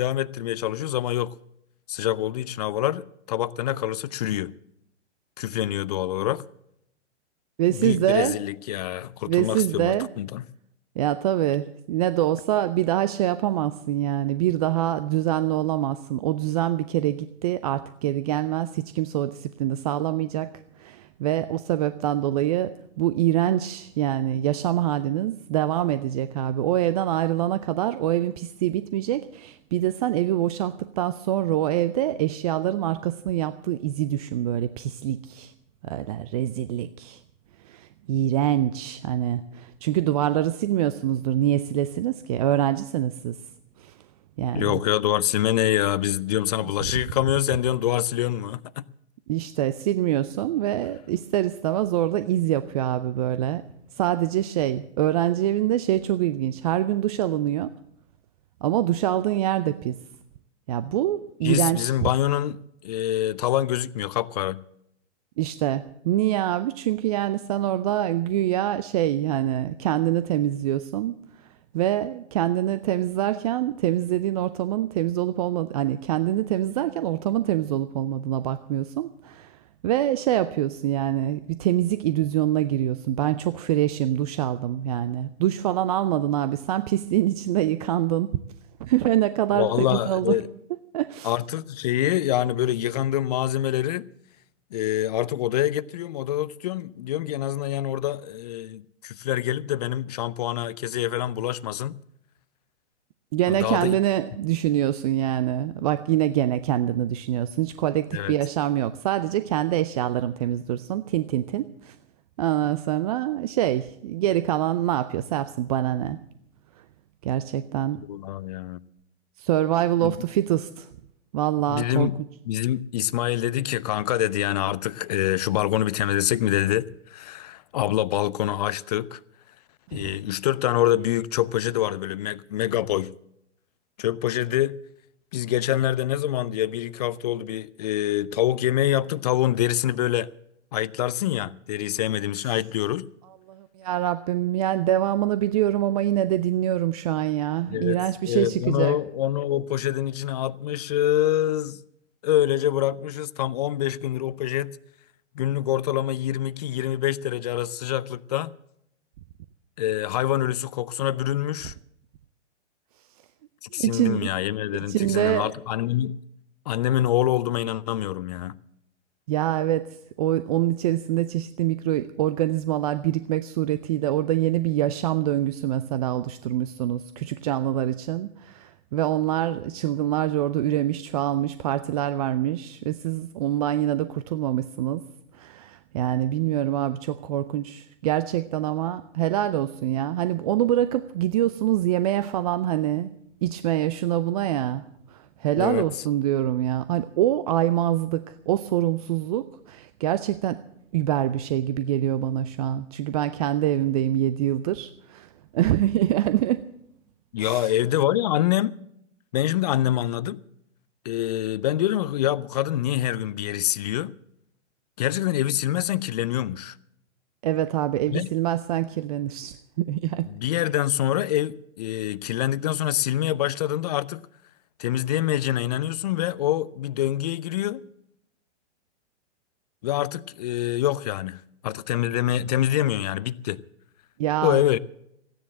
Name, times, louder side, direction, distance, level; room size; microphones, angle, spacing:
voice 1, 0.0-1.3 1.9-4.5 5.4-6.4 7.7-10.4 44.5-48.8 61.4-62.6 62.8-64.6 89.5-90.5 91.2-94.1 94.7-102.0 103.5-104.0 108.1-108.4 118.0-118.8 120.0-120.2 121.7-122.2 122.5-129.2 129.9-133.1 134.0-134.8 135.3-140.3 140.7-143.1 147.7-151.8 152.2-154.8 155.3-158.6 159.8-161.7 163.6-166.2 166.7-168.5 195.6-195.9 207.3-208.8 209.3-210.4 211.0-214.1 215.0-216.8 218.1-218.3 220.2-224.3 224.8-227.8 229.8-233.6 234.4-234.8, left 13 dB, 35° left, 0.4 m, -25 dB
voice 2, 7.6-8.4 9.3-10.1 11.0-35.5 35.8-37.2 37.6-43.4 43.8-44.0 44.4-44.8 49.3-53.6 53.9-57.7 58.6-60.0 60.7-62.1 65.4-71.2 71.7-88.3 88.8-90.4 90.9-91.3 103.3-112.0 112.4-116.2 117.2-118.0 119.4-120.9 121.3-122.1 129.9-130.1 143.5-149.0 163.7-164.3 164.9-165.5 169.3-169.9 170.2-185.0 185.3-193.1 193.4-200.6 200.9-206.7 207.4-207.7 217.4-220.3 234.2-234.6, right 13 dB, 30° right, 0.5 m, -25 dB
15.5 x 10.0 x 7.7 m
figure-of-eight pair, 115°, 36 cm